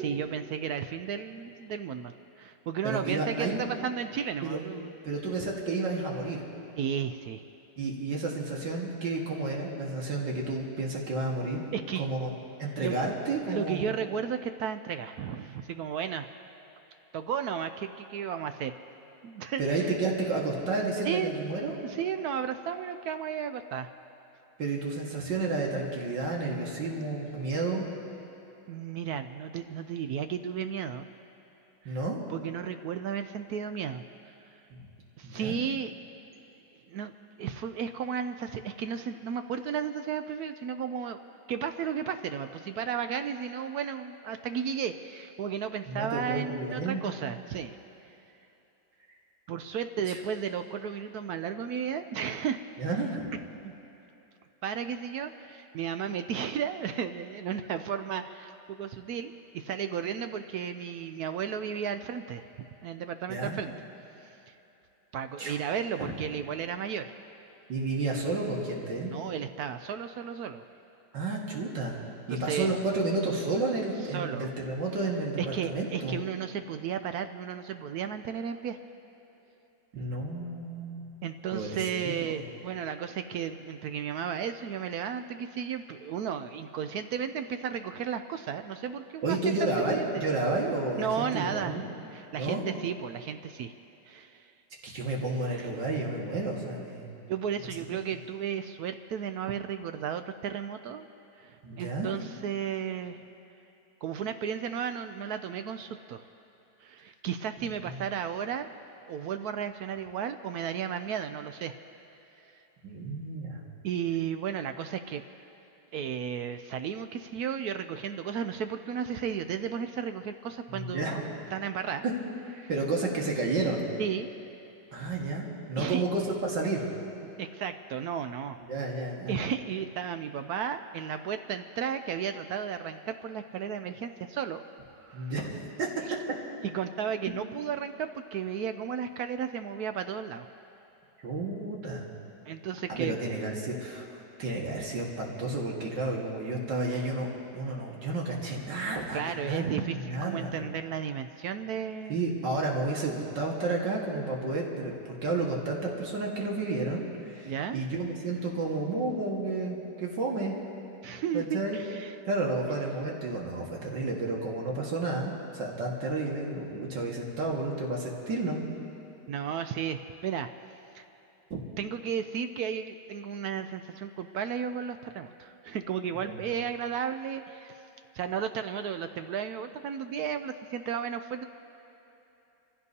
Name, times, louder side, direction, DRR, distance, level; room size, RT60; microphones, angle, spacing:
voice 1, 0.0-4.9 6.8-7.4 11.7-12.1 12.8-13.0 13.5-16.3 17.1-18.7 19.2-19.9 21.0-21.3 21.8-23.9 28.7-31.1 31.8-32.0 32.3-34.0 35.2-35.9 36.9-37.1 37.4-41.2 41.5-47.8 49.5-52.6 53.6-53.7 54.6-62.4 62.8-63.7 65.1-67.1 69.1-70.6 72.3-72.8 74.1-74.5 75.4-78.8 81.2-89.4 89.9-90.2 91.0-91.8 92.1-93.7 94.1-94.5 95.5-95.9 97.3-101.1 101.4-103.2 104.0-106.2 106.8-108.7 109.1-111.7 113.8-115.2 115.9-121.1 121.5-122.0 122.6-122.7 124.0-124.3 125.8-126.1 127.4-128.6 129.3-134.6 135.0-135.3 136.6-140.5 142.5-143.2 149.1-152.2 157.4-157.8 161.0-162.2 169.3-170.5 170.9-171.0 171.8-177.8 178.1-181.4, right 8 dB, 70° right, 9 dB, 1.0 m, -34 dB
voice 2, 2.8-3.6 4.4-4.6 5.0-6.4 7.8-11.6 12.0-12.3 12.6-14.0 19.6-21.8 24.6-27.9 31.9-32.2 34.7-34.9 35.2-35.6 45.9-47.0 50.1-50.2 52.8-53.3 63.3-63.6 65.4-65.6 66.0-66.2 67.7-69.1 71.1-72.0 72.3-76.2 79.9-81.0 81.5-82.4 89.2-91.9 92.3-92.6 94.8-97.1 97.6-98.0 101.6-102.1 107.8-108.0 112.8-113.6 120.7-121.2 122.7-123.9 124.9-126.9 128.6-129.4 135.1-135.9 141.2-142.1 142.9-147.3 147.5-150.6 152.1-160.6 161.3-161.8 162.3-168.6 171.5-171.6 176.2-176.4, right 3 dB, 90° right, -1 dB, 2.4 m, -31 dB
25.5 x 15.5 x 2.8 m, 3.0 s
omnidirectional pair, 1.9 m